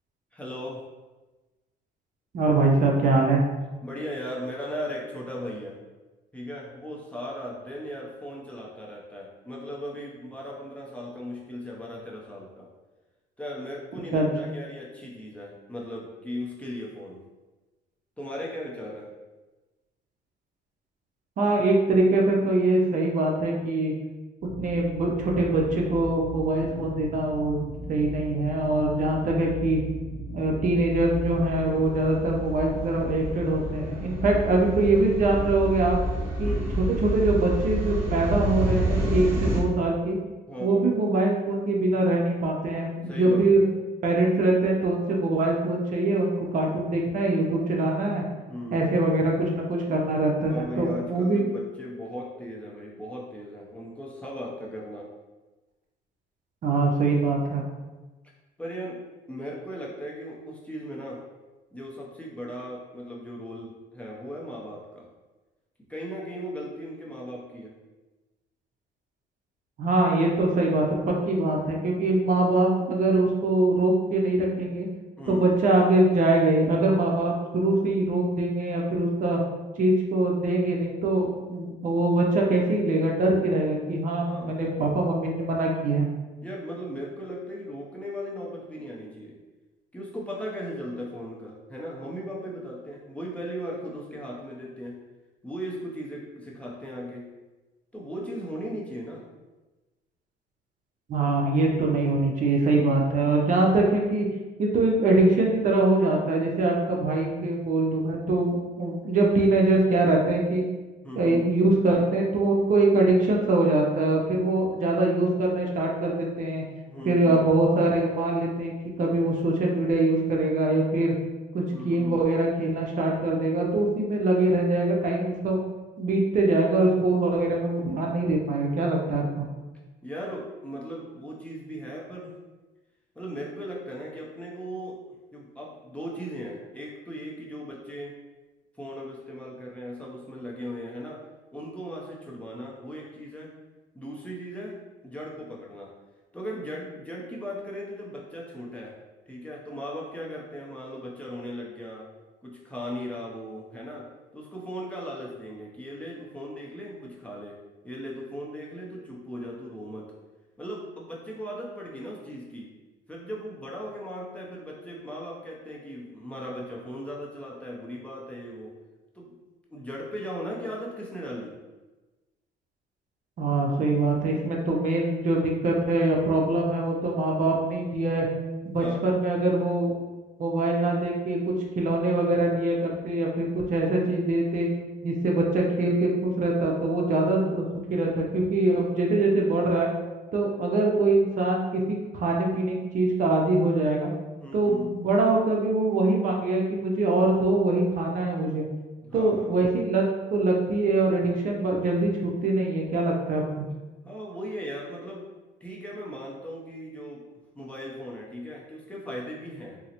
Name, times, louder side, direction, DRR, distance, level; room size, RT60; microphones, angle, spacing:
voice 1, 0.3-0.8 3.8-5.8 6.3-12.7 13.4-17.2 18.2-19.1 36.4-36.9 40.5-40.9 43.1-43.7 48.5-48.9 50.5-55.1 58.6-59.0 59.3-61.2 61.7-65.1 65.9-67.7 75.2-75.5 84.2-84.6 86.4-89.4 89.9-95.0 95.4-97.3 97.9-99.2 111.0-111.5 116.9-117.4 121.7-122.2 130.0-132.3 133.2-135.0 135.3-138.1 138.8-141.2 141.5-143.5 143.9-145.9 146.3-149.0 149.3-152.1 152.4-154.1 154.3-157.5 157.8-160.1 160.6-162.7 163.1-168.7 169.1-169.4 169.7-171.5 178.7-179.1 194.4-194.9 199.0-199.6 204.0-205.2 205.6-207.2 207.6-209.8, equal, 10° left, -4 dB, 0.6 m, -37 dB
voice 2, 2.3-3.4 14.1-14.3 21.4-23.9 24.6-29.8 30.3-36.0 36.4-40.2 40.6-43.7 44.0-48.2 48.7-51.5 56.6-57.6 69.8-74.9 75.3-79.4 79.8-86.1 101.1-104.3 104.6-110.6 111.2-116.6 117.1-121.1 121.5-125.6 126.0-129.5 173.4-178.3 178.7-179.9 180.4-184.7 185.0-189.9 190.3-194.1 194.5-198.7 199.1-200.0 200.3-203.7, right 2 dB, 50° right, 0 dB, 0.6 m, -23 dB
sound 1, 24.4-37.4, equal, 60° left, 0.5 m, -38 dB
sound 2, 30.9-39.6, right 1 dB, 15° right, 1.4 m, -29 dB
3.7 x 2.0 x 2.9 m, 1.2 s
cardioid pair, 110°, 17 cm